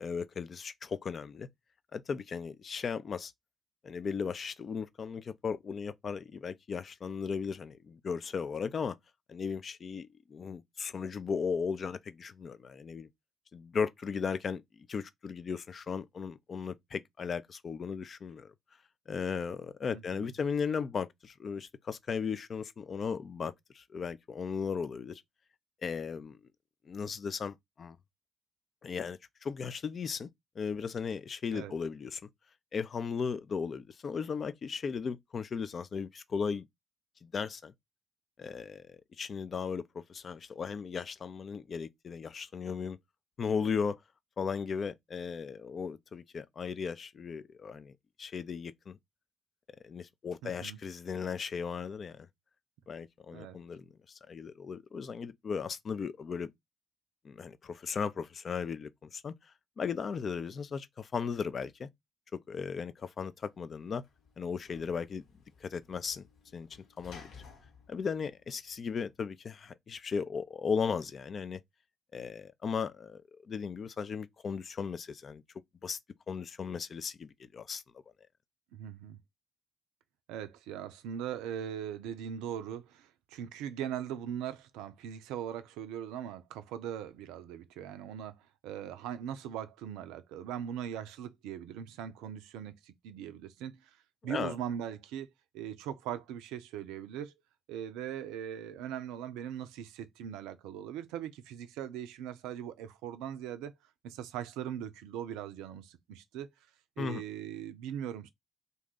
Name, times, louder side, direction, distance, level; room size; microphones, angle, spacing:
voice 1, 0.0-1.5 1.9-3.3 3.8-9.0 9.3-13.1 13.5-18.5 19.1-25.2 25.8-26.4 26.9-28.0 28.8-30.3 30.6-32.3 32.7-36.7 37.2-37.7 38.4-43.0 43.4-44.0 44.4-47.9 48.2-49.0 49.8-52.3 52.9-56.5 57.2-61.9 62.3-64.0 64.4-65.2 65.6-66.3 66.5-66.7 67.0-67.4 67.9-71.6 72.1-75.4 75.8-76.0 76.3-77.8 94.2-94.6 107.0-107.2, left 6 dB, 45° left, 0.3 m, -36 dB
voice 2, 19.9-20.3 31.5-31.7 50.4-50.8 53.3-53.6 78.7-79.2 80.3-94.0 94.2-95.3 95.5-97.3 97.7-103.7 104.0-106.5 107.0-108.3, right 9 dB, 70° right, 0.4 m, -40 dB
Sliding door / Slam, 63.3-69.2, left 5 dB, 65° left, 0.9 m, -56 dB
2.6 x 2.3 x 3.7 m
figure-of-eight pair, 45°, 0 cm